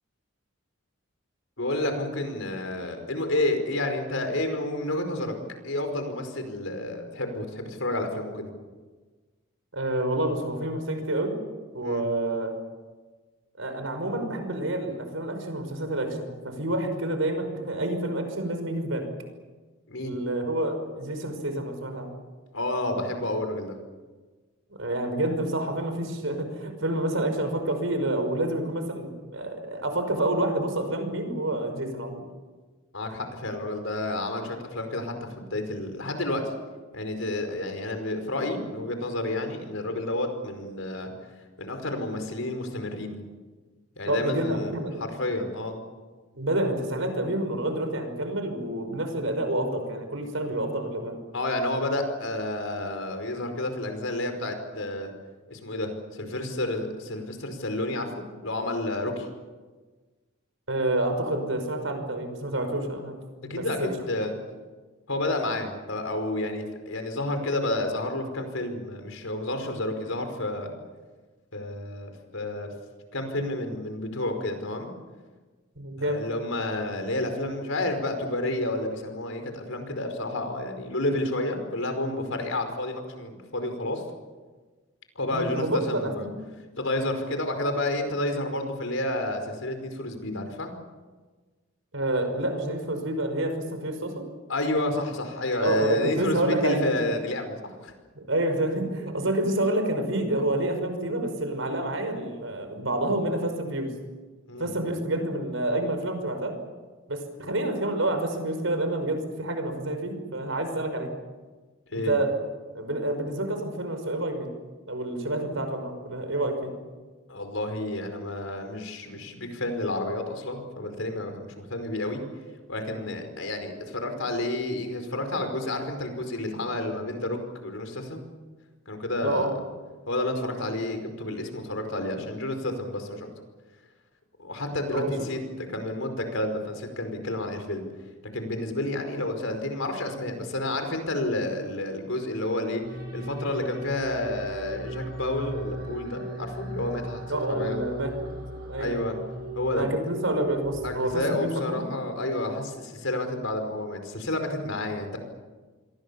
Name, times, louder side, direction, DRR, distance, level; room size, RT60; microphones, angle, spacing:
voice 1, 1.6-5.3 5.6-8.5 11.8-12.0 19.9-20.1 22.5-23.8 32.9-36.4 36.9-41.1 41.6-43.2 44.0-44.7 45.0-45.8 51.3-55.1 55.5-59.3 63.5-64.3 65.1-70.7 71.5-72.7 73.1-74.9 76.0-84.0 85.2-86.3 86.8-90.7 94.5-97.6 97.8-97.9 104.5-104.7 111.9-112.1 117.3-122.2 122.7-128.2 128.9-129.5 130.1-133.3 134.4-137.8 138.3-142.8 143.1-147.2 147.5-147.8 148.8-149.2 149.6-149.9 150.8-155.2, left 1 dB, 90° left, 6 dB, 5.1 m, -30 dB
voice 2, 9.7-11.3 11.7-12.5 13.6-19.1 20.0-22.1 24.8-32.2 44.1-45.0 46.3-51.1 60.7-63.2 63.4-63.9 75.8-76.2 85.3-86.3 91.9-94.3 95.6-96.8 98.1-103.9 104.6-106.6 107.1-111.1 111.9-112.3 112.7-114.5 114.9-116.7 129.2-129.5 134.9-135.1 147.3-148.3 148.7-149.0 149.8-151.8, right 1 dB, 80° right, 7 dB, 5.7 m, -28 dB
sound 1, 142.8-151.0, right 1 dB, 45° right, 7.8 m, -37 dB
28.5 x 22.5 x 7.2 m, 1.3 s
head